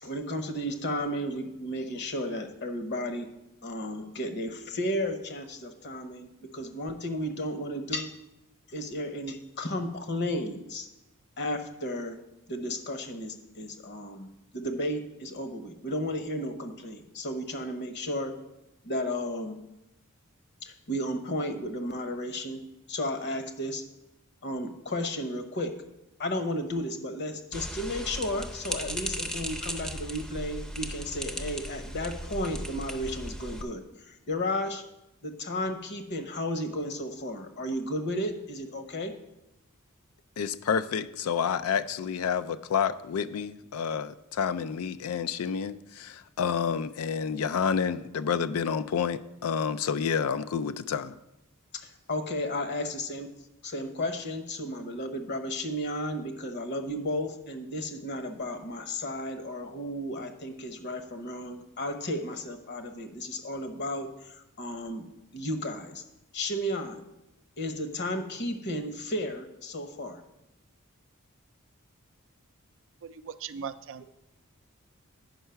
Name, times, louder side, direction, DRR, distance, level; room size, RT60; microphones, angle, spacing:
voice 1, 0.0-3.3 3.6-8.1 8.7-10.9 11.4-12.2 12.5-14.3 14.5-18.3 18.8-19.6 20.6-22.6 22.9-23.8 24.4-25.7 26.2-33.8 34.1-34.8 35.2-39.1 51.7-53.3 53.6-65.1 65.3-66.0 66.3-67.0 67.6-70.2, left 1 dB, 50° left, 7 dB, 1.0 m, -33 dB
sound 1, 27.5-33.6, equal, 5° left, 0.6 m, -37 dB
voice 2, 40.4-51.1, left 6 dB, 80° left, 13 dB, 0.4 m, -29 dB
voice 3, 73.3-74.1, right 7 dB, 60° right, 12 dB, 0.4 m, -38 dB
9.2 x 5.5 x 5.7 m, 0.91 s
head